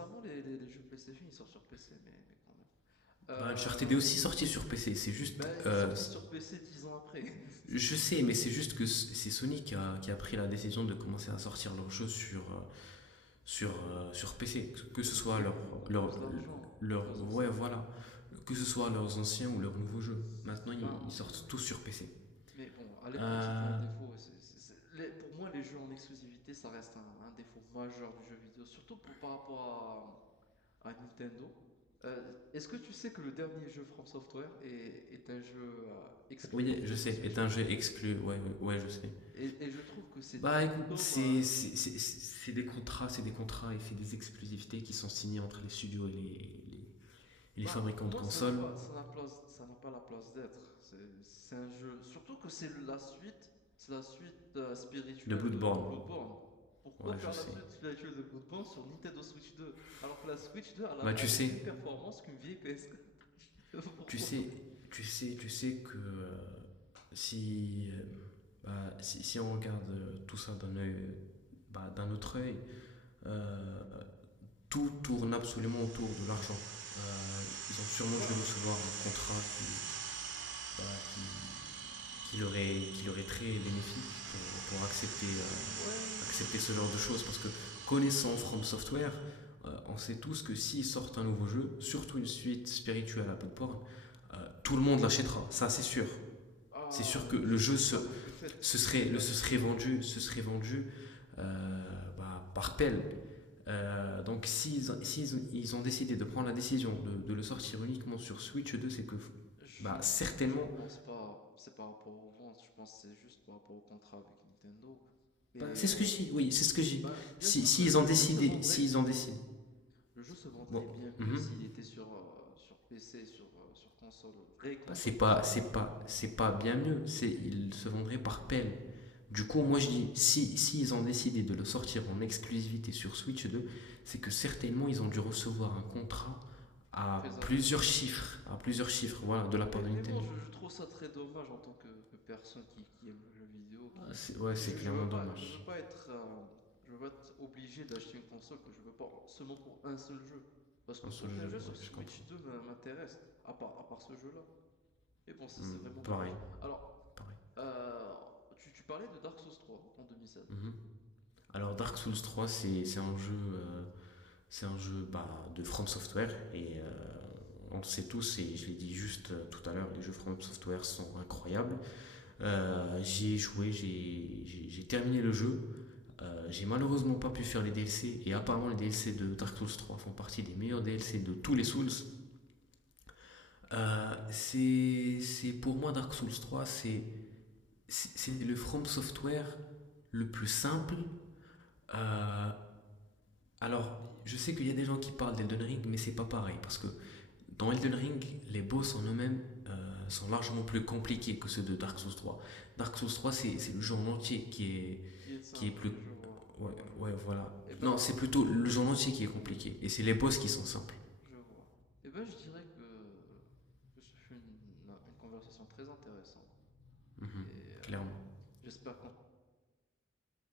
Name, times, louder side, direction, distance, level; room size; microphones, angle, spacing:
voice 1, 0.0-2.6 2.9-4.0 5.4-8.4 15.1-16.7 17.1-17.6 20.2-21.6 22.5-30.2 30.8-31.5 32.0-36.1 36.4-37.4 39.3-40.4 40.9-41.7 47.6-53.3 53.8-56.4 56.8-63.0 63.4-64.3 78.1-78.8 85.7-86.5 96.7-98.5 98.8-99.7 109.6-115.0 115.5-116.1 117.0-118.8 120.1-125.1 129.6-129.8 137.1-138.3 139.7-144.2 144.5-146.5 146.8-150.4 150.9-153.2 153.4-154.4 155.3-156.3 156.6-156.8 157.6-158.2 158.6-160.5 205.2-207.1 207.7-208.1 209.4-209.5 211.2-211.7 212.0-213.4 214.0-216.5 217.4-218.0 218.6-219.1, left 2 dB, 55° left, 1.2 m, -48 dB
voice 2, 3.4-6.1 7.7-15.6 15.9-16.4 16.8-22.1 23.2-23.8 29.1-29.2 36.5-39.2 40.4-48.7 55.3-55.9 57.0-57.4 59.9-60.0 61.0-61.5 64.1-64.5 64.9-66.7 66.9-68.2 68.6-71.2 71.7-73.0 73.2-74.1 74.7-76.7 76.9-85.8 86.3-96.2 96.9-98.2 98.6-103.2 103.7-109.3 109.8-110.8 115.6-117.0 117.4-119.5 120.7-120.9 121.2-121.5 124.9-136.6 136.9-140.2 143.9-145.5 151.0-151.7 155.6-156.4 157.2-157.3 160.5-160.8 161.5-175.8 176.2-182.0 183.2-187.2 187.9-189.6 190.1-191.1 191.4-191.6 191.9-192.6 193.6-197.3 197.6-206.0 206.6-211.0 217.2-218.2, left 3 dB, 80° left, 1.3 m, -36 dB
sound 1, 75.5-89.2, right 7 dB, 85° right, 2.1 m, -44 dB
24.5 x 13.0 x 4.3 m
head